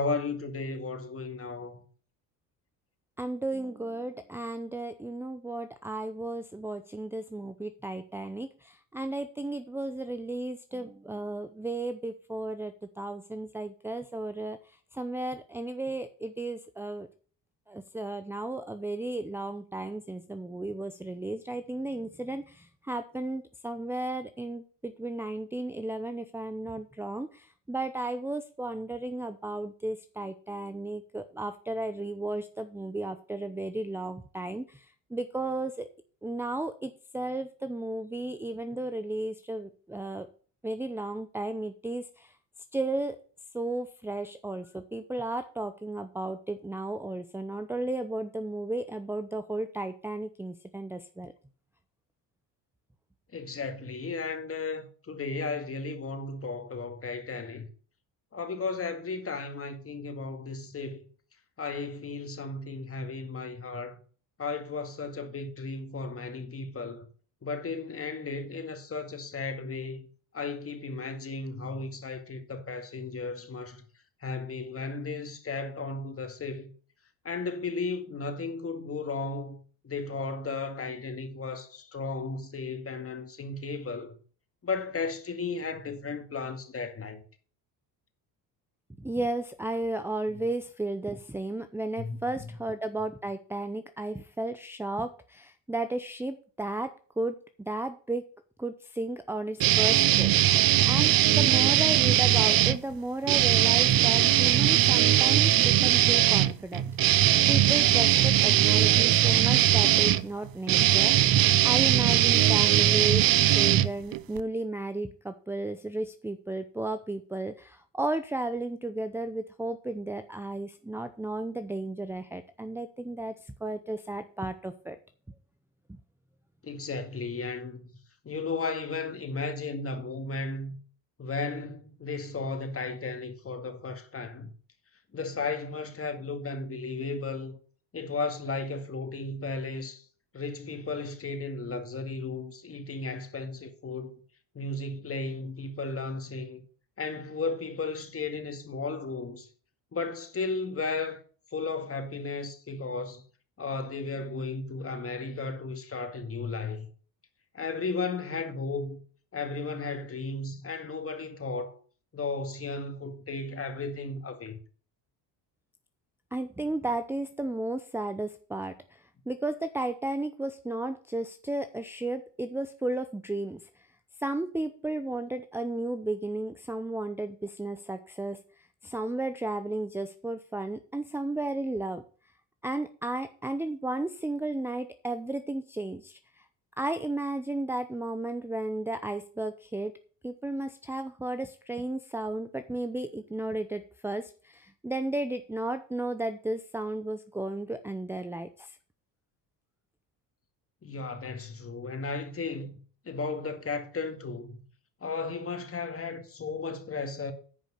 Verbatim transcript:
How are you today? What's going now? I'm doing good, and uh, you know what? I was watching this movie Titanic, and I think it was released uh, way before uh, two thousands, I guess, or uh, somewhere. Anyway, it is uh, so now a very long time since the movie was released. I think the incident happened somewhere in between nineteen eleven, if I'm not wrong. But I was wondering about this Titanic after I rewatched the movie after a very long time, because now itself the movie, even though released a uh, very long time, it is still so fresh. Also, people are talking about it now also, not only about the movie, about the whole Titanic incident as well. Exactly. And uh, today I really want to talk about Titanic uh, because every time I think about this ship, I feel something heavy in my heart. Uh, it was such a big dream for many people, but it ended in a, such a sad way. I keep imagining how excited the passengers must have been when they stepped onto the ship and they believed nothing could go wrong. They thought the Titanic was strong, safe, and unsinkable, but destiny had different plans that night. Yes, I always feel the same. When I first heard about Titanic, I felt shocked that a ship that could that big could sink on its first trip. And the more I read about it, the more I realize that humans sometimes become too confident. People trusted technology so much that they ignored nature. I imagine families, children, newly married couples, rich people, poor people, all traveling together with hope in their eyes, not knowing the danger ahead. And I think that's quite a sad part of it. Exactly. And you know, I even imagine the moment when they saw the Titanic for the first time. The size must have looked unbelievable. It was like a floating palace. Rich people stayed in luxury rooms, eating expensive food, music playing, people dancing, and poor people stayed in small rooms, but still were full of happiness because uh, they were going to America to start a new life. Everyone had hope, everyone had dreams, and nobody thought the ocean could take everything away. I think that is the most saddest part, because the Titanic was not just a, a ship, it was full of dreams. Some people wanted a new beginning, some wanted business success, some were traveling just for fun, and some were in love. And I and in one single night everything changed. I imagine that moment when the iceberg hit. People must have heard a strange sound but maybe ignored it at first. Then they did not know that this sound was going to end their lives. Yeah, that's true. And I think about the captain too. Uh, he must have had so much pressure.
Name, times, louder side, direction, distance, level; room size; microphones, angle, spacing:
voice 1, 0.0-1.8 53.3-57.7 58.3-61.0 61.6-64.0 64.4-67.1 67.4-70.1 70.3-73.9 74.2-76.7 77.2-84.2 84.6-87.2 92.0-92.2 126.6-128.0 128.2-130.8 131.2-134.5 135.1-137.6 137.9-140.0 140.3-144.2 144.6-146.6 147.0-149.5 149.9-151.2 151.5-153.2 153.6-156.9 157.5-159.0 159.3-161.8 162.1-164.6 200.8-202.8 203.1-204.6 205.0-207.3, left 4 dB, 30° left, 2.0 m, -34 dB
voice 2, 3.2-17.1 17.7-35.9 36.2-40.3 40.6-42.3 42.7-43.2 43.5-51.3 89.0-98.3 98.6-125.0 166.3-173.9 174.2-178.4 178.8-182.0 182.6-186.4 186.8-189.9 190.2-198.8, right 2 dB, 5° right, 0.6 m, -34 dB
sound 1, 99.6-102.8 103.2-114.4, right 13 dB, 50° right, 0.7 m, -21 dB
10.0 x 5.2 x 6.6 m
supercardioid pair, 95°, 44 cm